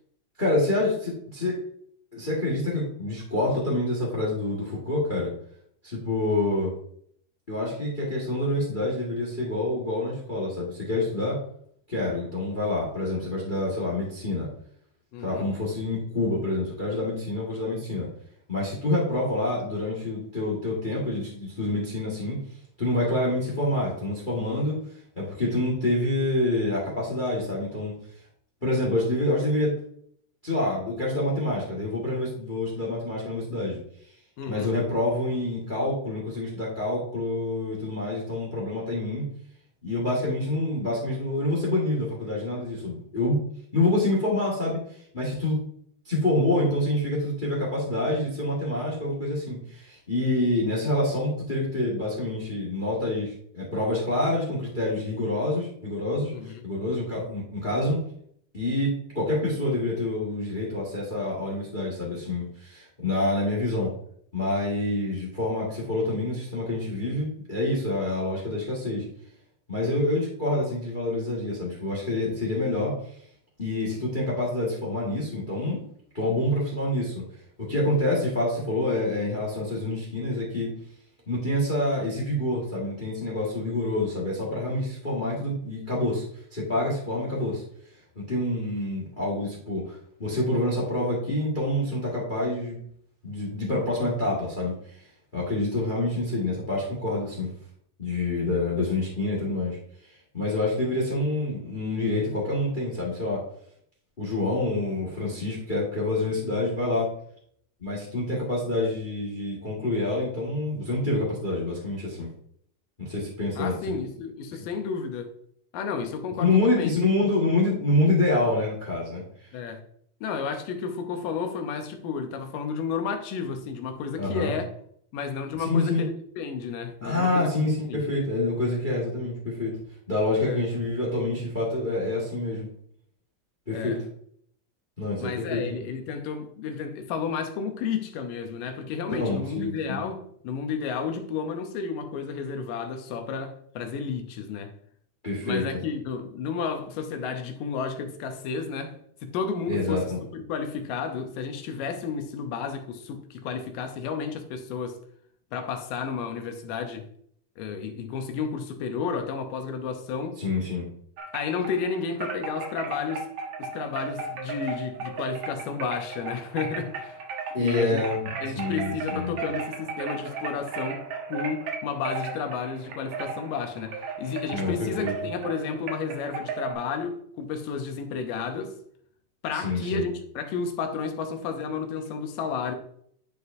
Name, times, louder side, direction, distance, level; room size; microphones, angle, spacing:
voice 1, 0.4-1.6 2.1-5.3 5.8-6.7 7.5-11.4 11.9-14.5 15.2-18.1 18.5-22.4 22.8-24.8 25.2-27.9 28.6-29.8 30.4-33.8 34.5-39.3 39.8-43.4 43.7-44.8 45.1-45.6 46.0-58.0 58.5-63.9 64.3-69.1 69.7-73.0 73.6-75.8 76.1-77.3 77.6-80.7 81.3-86.2 86.5-87.6 88.1-92.8 93.2-94.8 95.3-97.5 98.0-99.8 100.3-103.4 104.2-107.1 107.8-112.3 113.0-113.8 114.6-114.7 116.4-119.2 124.2-124.5 125.6-126.0 127.0-129.8 130.1-132.7 133.7-134.0 135.0-135.8 139.0-140.0 145.2-145.7 149.7-150.2 160.4-160.9 167.5-169.3 174.5-175.1 179.5-180.1, left 2 dB, 50° left, 0.5 m, -27 dB
voice 2, 15.1-15.5 34.4-34.7 56.3-56.5 113.6-115.3 115.7-116.9 119.5-119.8 120.2-124.7 125.1-128.0 130.4-130.6 133.7-134.0 135.2-144.7 145.4-149.0 149.2-155.0 155.5-157.1 157.6-160.4 161.3-163.3 163.6-167.2 167.6-168.0 168.4-178.7 179.4-182.8, left 6 dB, 75° left, 2.3 m, -32 dB
Wind chime, 161.2-161.8 162.2-176.7, right 4 dB, 60° right, 2.2 m, -35 dB
11.5 x 4.9 x 2.7 m
omnidirectional pair, 4.3 m